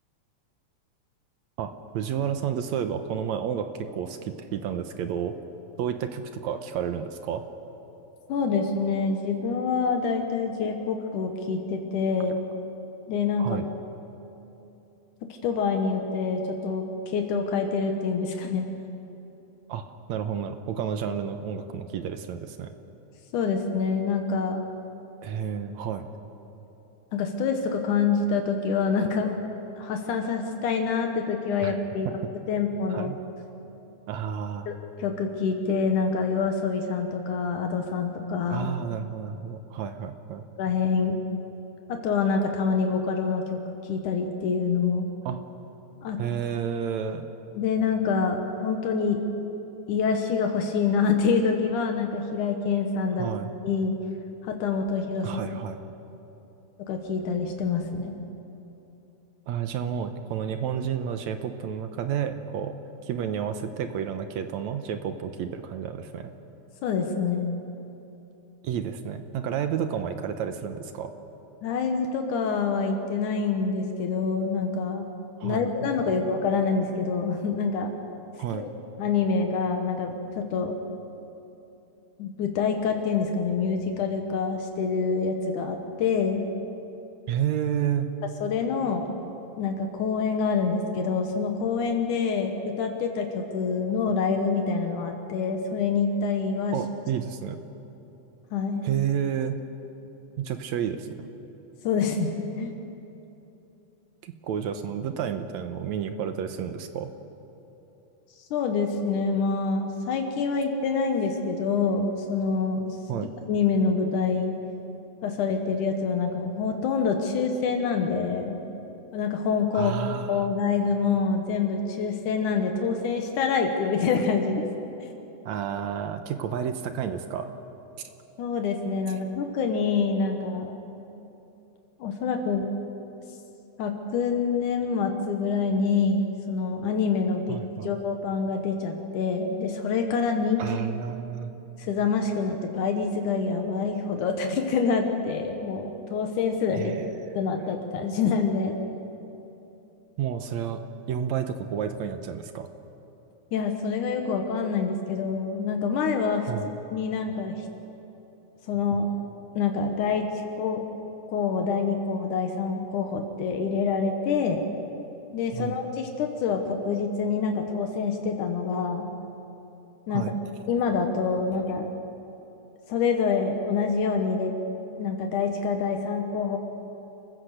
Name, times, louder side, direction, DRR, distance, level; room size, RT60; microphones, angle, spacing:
voice 1, 1.6-5.3 5.8-7.4 13.4-13.6 19.7-19.8 20.1-22.7 25.2-26.1 31.6-31.7 32.1-32.2 32.7-33.2 34.1-34.7 38.5-40.4 45.3-45.4 46.2-47.3 53.2-53.5 55.2-55.8 59.5-62.7 63.0-66.3 68.6-71.1 75.4-75.9 78.4-78.6 87.3-88.1 96.7-97.6 98.8-99.6 100.4-101.3 104.2-107.1 113.1-113.3 119.7-120.5 125.5-127.5 137.5-138.0 140.6-141.5 146.7-147.1 150.2-150.8 151.1-152.7 156.5-156.7 165.5-165.8 170.1-170.4, right 8 dB, 75° right, 8 dB, 2.1 m, -31 dB
voice 2, 8.3-12.4 13.1-13.6 15.4-18.7 23.3-24.6 27.1-29.3 29.8-32.1 32.5-33.2 34.7-38.7 40.6-41.2 41.9-45.1 46.0-46.2 47.6-49.2 49.9-53.3 53.6-54.0 54.4-55.4 56.9-58.2 66.8-67.6 71.6-75.1 75.4-77.9 78.5-78.7 79.0-80.8 82.2-86.4 88.4-89.1 89.6-96.7 98.5-98.8 101.8-102.7 108.5-113.0 113.5-114.5 115.2-118.6 119.1-120.0 120.3-124.7 128.4-130.8 132.0-132.7 133.8-140.8 141.8-146.9 147.4-148.8 153.5-156.5 156.9-157.6 158.7-159.1 159.6-160.3 160.6-160.8 161.3-164.7 165.3-169.1 170.1-170.2 170.7-171.9 172.9-174.5 175.0-176.6, left 5 dB, 80° left, 4 dB, 2.8 m, -26 dB
28.0 x 15.5 x 6.6 m, 3.0 s
omnidirectional pair, 3.5 m